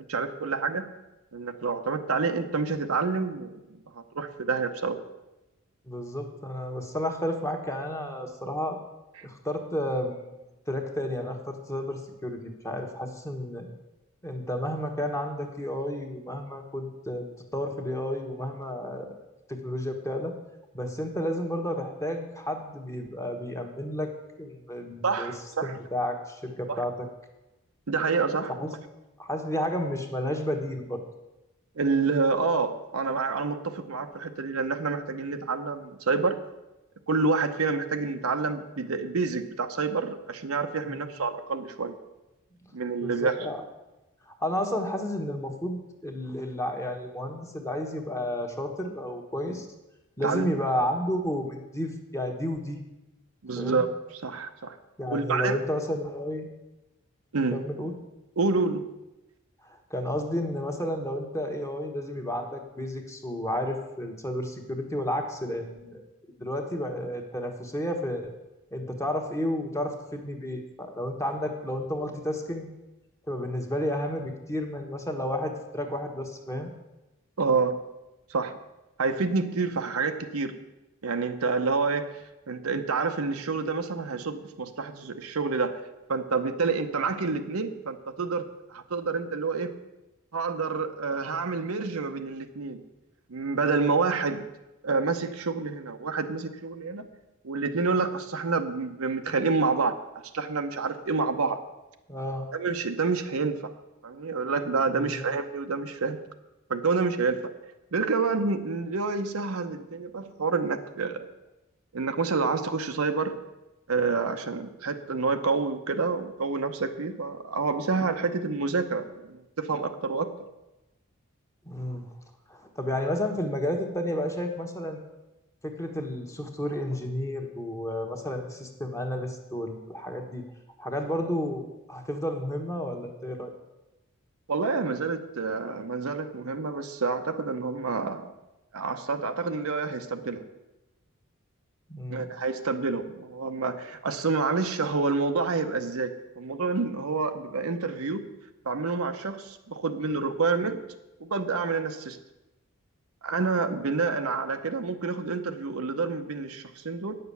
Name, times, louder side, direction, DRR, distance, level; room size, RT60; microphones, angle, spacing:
voice 1, 0.1-0.9 1.3-5.0 25.0-25.8 26.7-26.8 27.9-28.5 31.8-36.4 37.1-42.0 42.7-43.5 50.2-50.4 53.4-54.8 55.1-55.6 57.3-57.6 58.4-58.9 77.4-77.8 78.3-78.6 79.0-80.6 81.0-82.2 82.5-85.8 86.1-89.7 90.3-92.8 93.3-94.4 94.8-97.0 97.4-100.0 100.3-101.6 102.5-103.7 104.0-106.2 106.7-107.5 107.9-111.2 111.9-113.3 113.9-120.3 134.5-138.3 138.7-140.5 142.1-148.3 148.6-150.8 151.2-152.2 153.2-157.2, right 4 dB, 85° right, 8 dB, 0.8 m, -28 dB
voice 2, 5.9-8.8 9.2-10.3 10.7-13.7 14.2-19.1 19.5-20.3 20.7-24.1 24.4-25.3 25.6-26.9 28.6-28.7 29.2-31.0 40.9-41.1 43.0-43.6 44.3-49.7 50.2-52.8 53.6-53.9 55.0-56.5 57.5-57.9 59.7-66.0 66.4-68.3 68.7-72.7 73.3-76.7 102.1-102.5 104.9-105.3 121.6-122.1 122.5-125.0 125.6-130.4 130.8-133.5 141.9-142.3, left 1 dB, 15° left, 3 dB, 1.2 m, -31 dB
9.3 x 6.8 x 6.9 m, 1.0 s
head